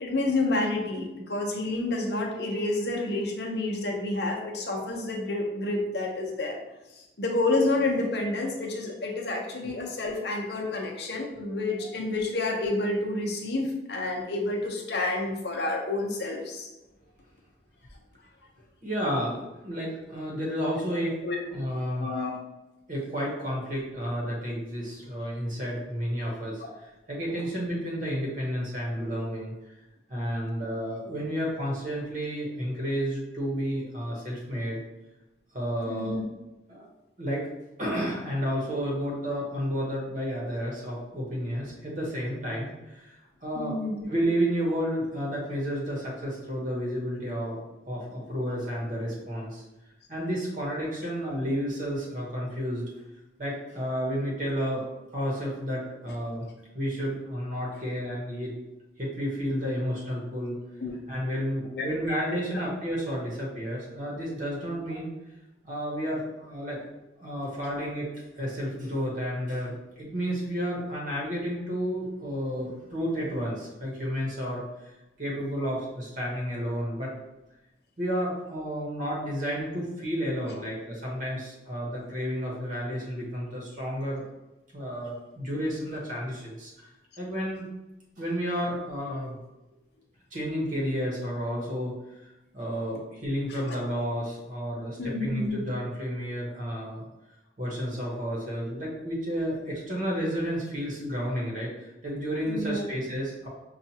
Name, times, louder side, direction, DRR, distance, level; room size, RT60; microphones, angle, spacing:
voice 1, 0.0-6.6 6.9-16.7 21.2-21.4 21.9-22.3 35.9-36.2 43.6-44.1 60.8-60.9 61.7-61.9 93.7-93.8 95.0-95.6 102.5-102.8, left 2 dB, 65° left, 0 dB, 0.7 m, -29 dB
voice 2, 18.8-21.1 21.5-22.1 22.9-29.7 30.1-34.8 35.5-36.2 36.7-36.9 37.2-37.5 37.8-43.7 44.1-47.6 47.9-49.6 50.1-52.8 53.4-54.8 55.1-56.5 56.7-58.5 59.0-60.6 61.1-65.1 65.6-66.8 67.2-68.1 68.3-77.1 78.0-84.2 84.7-86.9 87.2-87.6 88.2-89.4 90.3-97.0 97.6-103.5, equal, 45° right, -3 dB, 0.9 m, -31 dB
5.7 x 2.4 x 2.8 m, 0.99 s
head